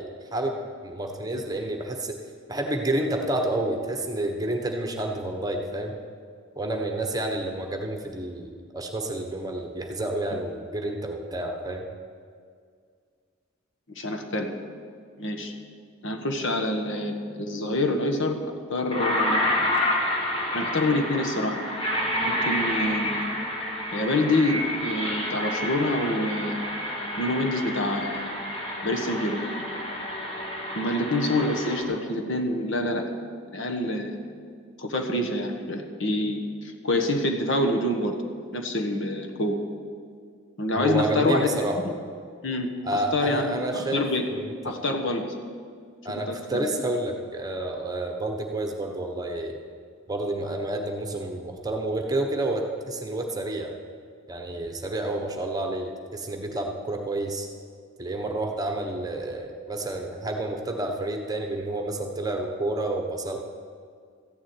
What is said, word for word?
حابب مارتينيز لاني بحس بحب الجرينتا بتاعته قوي، تحس ان الجرينتا دي مش عند فان دايك، فاهم؟ وانا من الناس يعني اللي معجبين في الاشخاص اللي هم اللي بيحزقوا يعني جرينتا وبتاع، فاهم؟ مش هنختلف. ماشي، هنخش على ال- الظهير الايسر. هختار هنختار من اتنين الصراحه. ممكن آه، يا بلدي آه، بتاع برشلونه، او آه، نونو مينديز بتاع باريس سان جيرمان. هما الاتنين سمر، بس قشطه الاتنين. لا لا لا، العيال خفاف ريشه يعني. بي- كويسين في الدفاع والهجوم برضه، نفس ال- القوه. لو عايز هو نختار جامدين واحد فيهم، بصراحه. امم آه، هختار انا يعني انا هختار شايف ب... ان انت، هختار بالدي. شوف انا انت كنت هتختار لسه هقول لك آه، آه، بالدي كويس برضه والله. برضه م- مقدم موسم محترم، وغير كده وكده هو تحس ان الواد سريع، يعني سريع قوي ما شاء الله عليه. تحس انه بيطلع بالكرة كويس، تلاقيه مرة واحدة عمل آه، مثلا هجمة مرتدة على الفريق التاني، بان هو مثلا طلع بالكورة وبصل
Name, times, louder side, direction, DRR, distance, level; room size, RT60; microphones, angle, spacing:
voice 1, 0.0-2.2 2.5-5.9 6.6-11.8 40.8-41.8 42.8-44.0 44.3-44.8 46.0-49.6 50.1-53.7 54.3-57.5 58.0-63.4, right 1 dB, 20° right, 3 dB, 1.2 m, -29 dB
voice 2, 13.9-14.5 15.2-15.5 16.0-19.4 20.5-21.6 22.2-23.2 23.9-26.6 27.2-28.3 28.8-29.5 30.7-33.1 33.5-34.2 34.8-38.2 38.5-39.6 40.6-41.5 41.8-41.9 42.4-44.3 44.6-45.3 46.3-46.7, left 1 dB, 60° left, 3 dB, 1.4 m, -26 dB
sound 1, 18.9-31.8, left 1 dB, 25° left, 1.8 m, -29 dB
14.5 x 7.4 x 9.0 m, 2.1 s
head